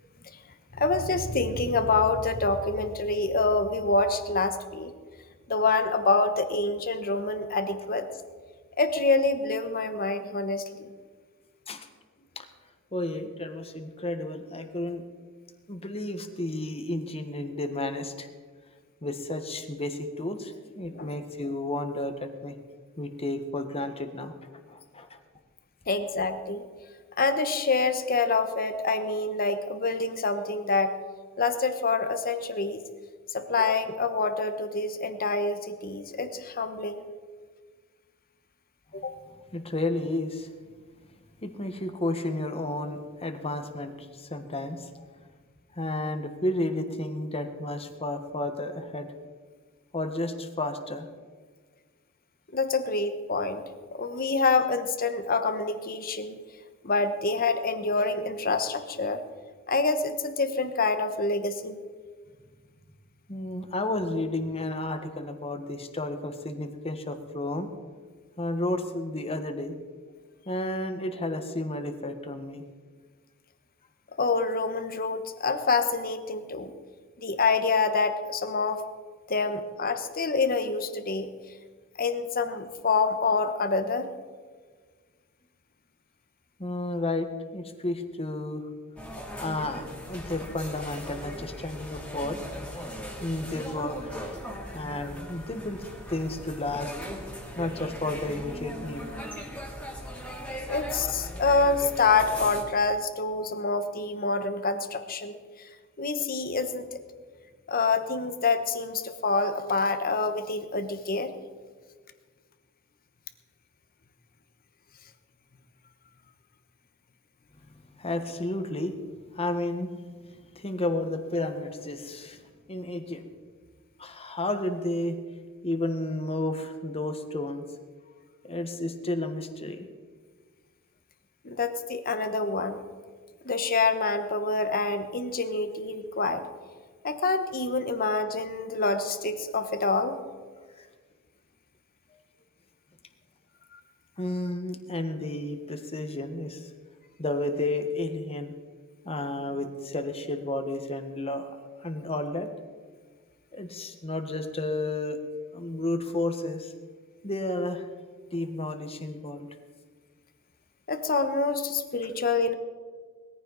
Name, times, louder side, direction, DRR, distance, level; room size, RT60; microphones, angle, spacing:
voice 1, 0.7-4.9 5.5-8.1 8.8-10.9 20.9-21.1 25.9-26.6 27.2-30.9 31.4-32.8 33.3-37.0 39.0-39.2 52.5-53.6 53.9-56.4 56.8-59.2 59.7-61.8 74.2-76.7 77.2-78.8 79.3-81.3 82.0-84.1 100.7-105.4 106.0-106.9 107.7-111.3 131.4-132.8 133.4-136.4 137.0-140.2 143.7-143.8 160.9-162.5, left 3 dB, 45° left, 9 dB, 1.2 m, -26 dB
voice 2, 12.9-15.0 15.7-18.3 19.0-22.5 23.0-24.3 24.7-25.2 39.5-40.5 41.4-45.1 45.7-49.1 49.9-51.1 63.3-67.7 68.4-69.8 70.5-72.6 86.6-88.6 89.4-92.4 92.7-92.8 93.2-94.1 94.7-95.8 96.1-97.0 97.6-99.0 118.0-119.0 119.3-119.9 120.5-122.4 122.7-123.2 124.0-125.2 125.6-127.7 128.4-129.9 144.2-146.7 147.2-148.5 149.0-151.5 151.8-152.5 153.5-155.2 155.5-156.7 157.2-157.9 158.3-159.5, left 2 dB, 30° left, 8 dB, 1.4 m, -32 dB
sound 1, 89.0-102.6, equal, 5° left, 2.7 m, -39 dB
20.5 x 15.0 x 4.1 m, 1.5 s
head